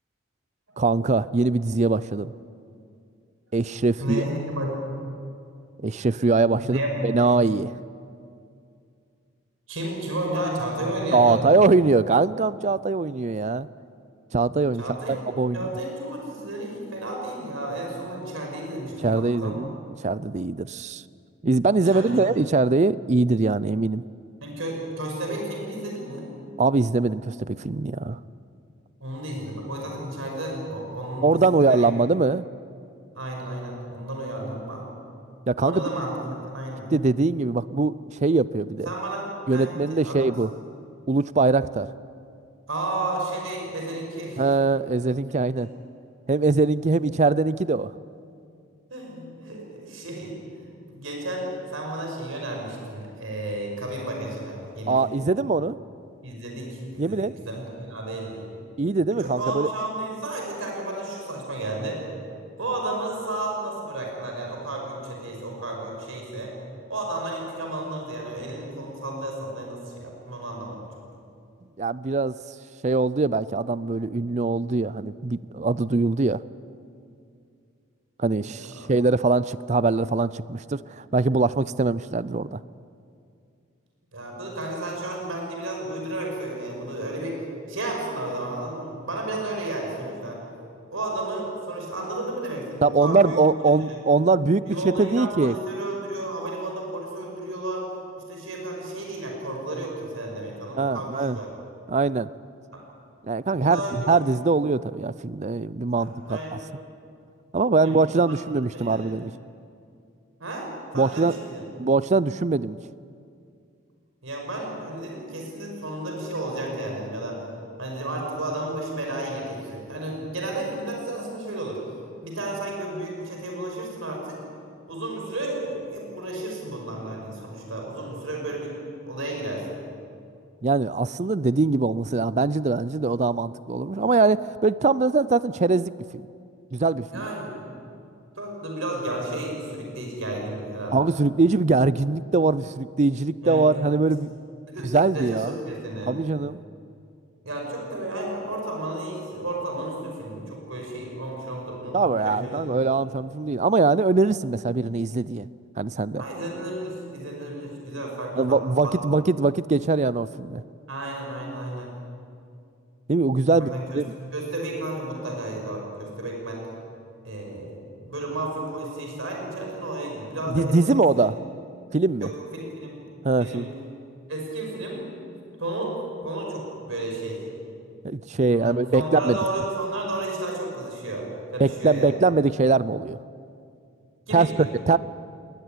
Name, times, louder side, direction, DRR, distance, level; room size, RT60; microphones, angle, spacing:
voice 1, 0.8-2.3 3.5-4.2 5.8-7.7 11.1-13.7 14.3-14.8 15.4-15.7 19.0-19.8 20.0-21.0 21.4-24.0 26.6-28.2 31.2-32.4 35.5-35.8 36.9-38.0 38.2-38.9 39.5-40.5 41.1-41.9 44.4-45.7 46.3-47.9 54.9-55.8 57.0-57.3 58.8-59.7 71.8-72.4 72.8-76.4 78.2-82.6 92.8-95.5 100.8-101.4 101.9-102.3 103.3-106.4 107.5-109.3 111.0-111.3 111.8-112.8 130.6-136.2 136.7-137.3 140.9-144.3 144.9-145.5 146.1-146.6 151.9-155.5 155.8-156.2 158.4-160.6 163.1-163.7 163.9-164.0 170.5-171.4 171.9-172.3 173.2-173.7 178.0-179.4 181.6-183.2 184.3-185.0, right 3 dB, 35° right, 18 dB, 0.5 m, -22 dB
voice 2, 4.0-4.8 6.6-6.9 9.7-11.5 14.8-15.2 15.5-19.6 21.9-22.2 24.4-26.3 29.0-31.9 33.1-34.8 35.6-36.1 36.5-36.9 38.8-40.3 42.7-44.4 45.6-45.7 48.9-50.4 50.9-55.2 56.2-58.4 59.2-62.0 62.6-66.5 66.9-70.8 78.4-78.9 84.1-87.4 87.7-90.4 90.9-93.4 93.9-94.0 94.6-97.9 98.3-101.5 102.7-102.8 103.4-104.1 105.9-106.6 107.8-108.0 108.3-108.4 108.7-109.1 110.4-111.6 114.2-117.4 117.8-121.8 122.2-124.4 124.9-128.7 129.1-129.8 137.1-137.6 138.4-140.9 143.4-143.7 144.7-146.2 147.4-152.7 156.2-158.6 158.8-159.0 160.9-161.9 163.5-164.0 164.3-166.7 167.2-171.2 172.2-173.0 173.4-173.7 174.3-175.0 175.6-175.9 176.2-177.4 178.5-182.2 184.3-184.7, right 1 dB, 90° right, 0 dB, 5.8 m, -32 dB
20.0 x 19.5 x 9.9 m, 2.4 s
head